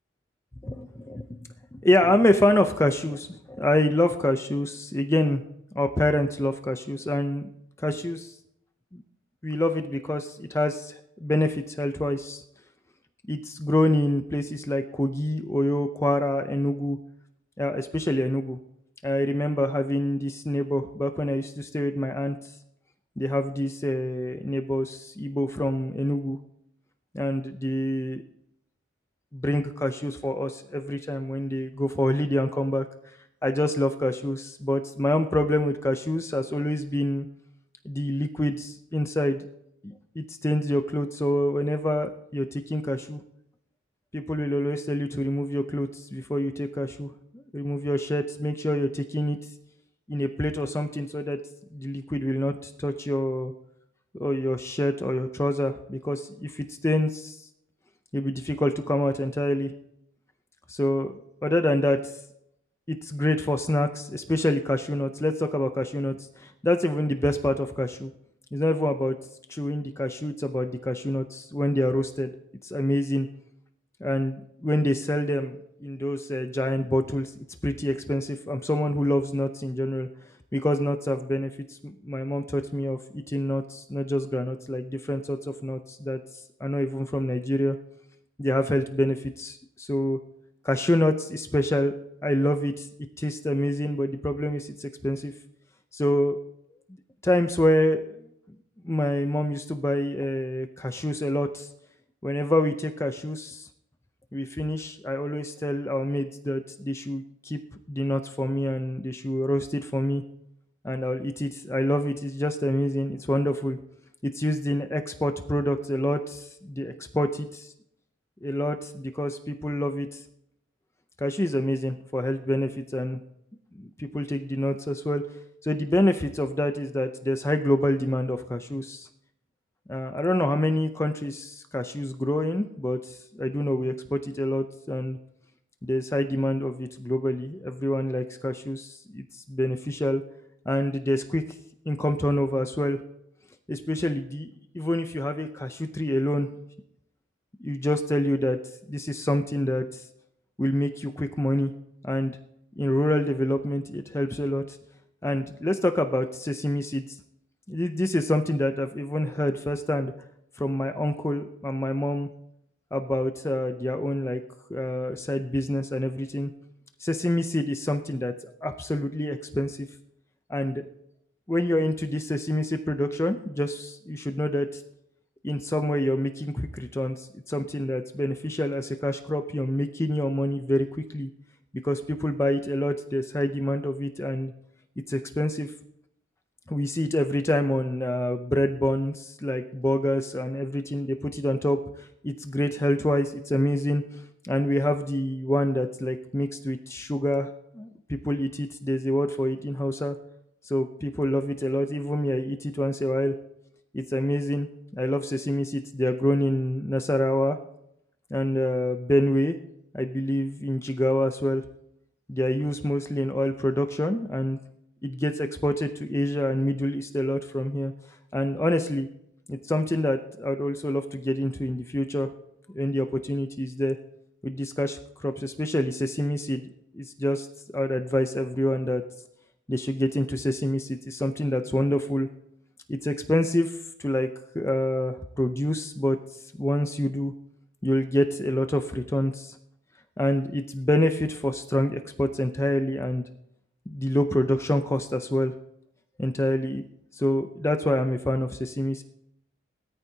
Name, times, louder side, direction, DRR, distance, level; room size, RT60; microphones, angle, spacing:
voice 1, 0.6-1.4 1.7-5.4 5.7-7.5 7.8-8.3 8.9-9.0 9.4-12.4 13.3-17.0 17.6-18.6 19.0-22.5 23.2-26.4 27.1-28.2 29.3-32.9 33.4-37.3 37.8-39.4 39.8-43.2 44.1-47.1 47.3-49.4 50.1-51.4 51.7-53.5 54.2-57.5 58.1-59.7 60.7-62.1 62.9-68.1 68.5-69.1 69.5-72.3 72.6-73.3 74.0-75.6 75.8-77.3 77.6-80.1 80.5-86.2 86.6-87.8 88.4-90.2 90.6-91.9 92.2-92.9 93.2-95.3 95.9-96.4 97.2-98.2 98.8-101.7 102.2-103.7 104.3-107.6 107.9-110.2 110.8-113.8 114.2-117.7 118.4-120.2 121.2-123.2 123.7-125.2 125.6-129.1 129.9-135.2 135.8-140.2 140.7-141.4 141.9-143.0 143.7-146.5 147.6-148.6 148.9-150.0 150.6-151.7 152.0-152.4 152.8-154.8 155.2-157.1 157.7-160.1 160.6-162.3 162.9-164.4 164.7-166.5 167.0-168.3 168.6-169.9 170.5-170.8 171.5-174.8 175.4-181.3 181.8-184.5 185.1-185.7 186.7-197.5 197.7-200.2 200.6-203.4 203.9-204.7 204.9-207.6 208.3-209.6 209.9-211.6 212.3-214.6 215.0-217.9 218.3-219.1 219.5-222.3 222.7-224.0 224.4-227.5 227.7-229.0 229.7-232.3 232.9-234.3 234.5-236.2 236.6-237.3 237.8-239.6 240.2-243.2 243.9-245.5 246.2-246.8 247.1-249.0, left 1 dB, 15° left, 7 dB, 0.5 m, -26 dB
20.5 x 13.5 x 2.8 m, 0.78 s
head